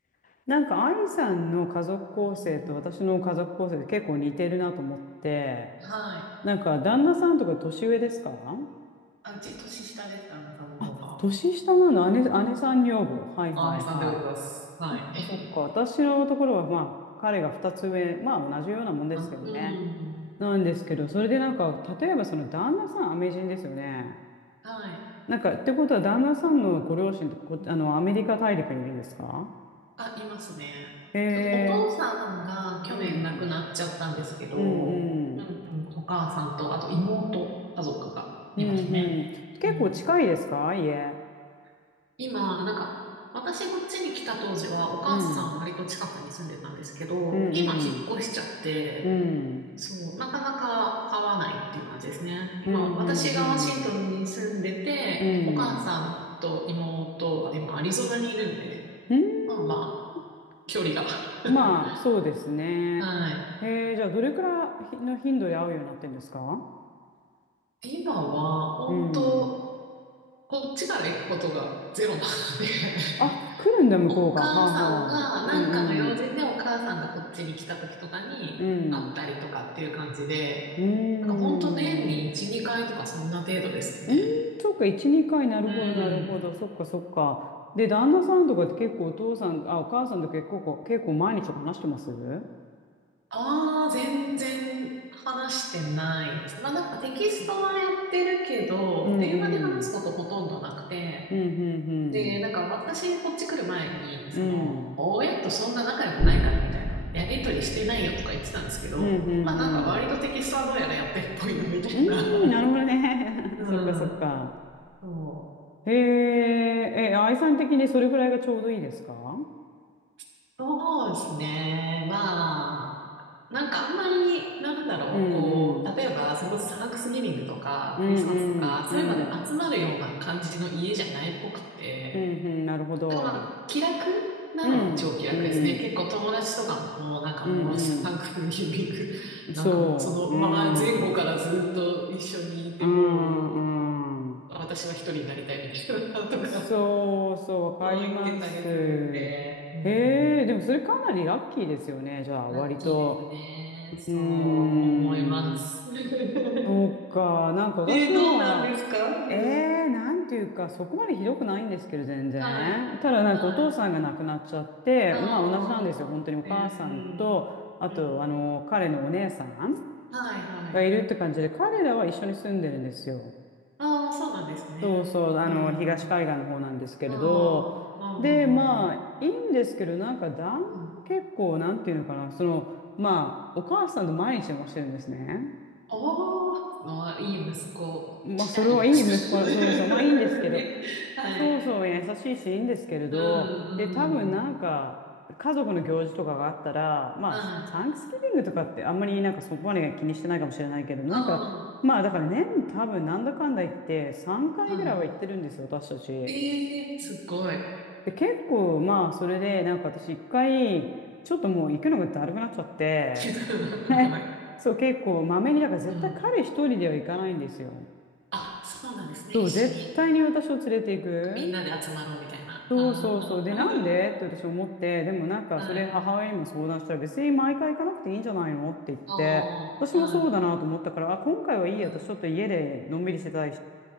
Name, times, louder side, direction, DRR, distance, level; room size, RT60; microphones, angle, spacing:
voice 1, 0.5-5.7 6.4-8.7 10.8-10.9 11.2-14.2 14.9-19.8 20.4-24.2 25.3-29.5 31.1-31.8 32.9-33.4 34.5-35.4 38.6-39.2 39.6-41.1 45.1-45.4 47.3-48.0 49.0-49.7 52.7-53.8 55.2-55.8 59.1-59.9 61.5-63.0 63.6-66.6 68.9-69.4 73.2-75.2 75.4-76.2 78.6-79.1 80.8-82.2 84.1-87.5 87.7-92.4 99.0-99.9 101.3-102.4 104.3-105.0 109.0-110.0 111.9-114.5 115.9-119.4 125.1-125.9 128.0-129.3 132.1-133.4 134.6-135.1 135.3-135.8 137.4-138.1 139.5-141.0 142.8-144.4 146.7-149.3 149.8-153.2 153.9-155.7 156.7-158.7 159.3-167.5 167.8-169.8 170.7-173.3 174.8-177.7 178.2-180.8 181.1-185.6 188.2-190.6 191.4-193.5 193.8-195.0 195.4-197.4 197.7-201.4 201.8-206.3 208.1-210.9 211.3-213.3 213.9-214.1 214.6-217.8 219.3-221.5 222.7-229.4 229.8-233.6, left 3 dB, 45° left, 11 dB, 0.5 m, -26 dB
voice 2, 2.3-2.8 5.8-6.3 9.2-11.2 12.3-12.5 13.6-15.5 19.1-20.3 24.6-25.0 27.5-27.8 30.0-30.9 31.3-35.0 35.4-39.1 39.6-40.1 42.2-43.0 43.3-49.1 49.7-58.9 59.4-60.0 60.7-62.0 63.0-63.4 67.8-69.6 70.5-73.3 74.1-78.6 78.9-80.6 81.2-84.2 85.6-86.3 93.3-101.3 102.1-112.5 113.6-114.2 115.0-115.4 120.6-122.9 123.5-132.2 133.1-134.2 134.5-143.5 144.5-146.7 147.8-150.5 152.5-156.7 157.9-159.7 162.4-162.8 163.3-163.6 165.1-165.9 166.4-167.3 167.9-168.1 170.1-170.8 173.8-175.1 175.4-176.1 177.1-178.9 180.7-181.0 185.9-188.1 188.4-191.5 193.1-194.5 197.3-197.7 201.1-201.6 204.7-205.0 206.3-207.6 213.2-214.2 215.9-216.2 218.3-219.9 221.3-223.9 225.6-225.9 229.1-230.2 231.8-232.0, right 2 dB, 80° right, 0 dB, 1.8 m, -30 dB
sound 1, 106.2-113.5 113.8-113.9, equal, 75° left, 3.9 m, -30 dB
16.5 x 13.0 x 3.6 m, 2.1 s
head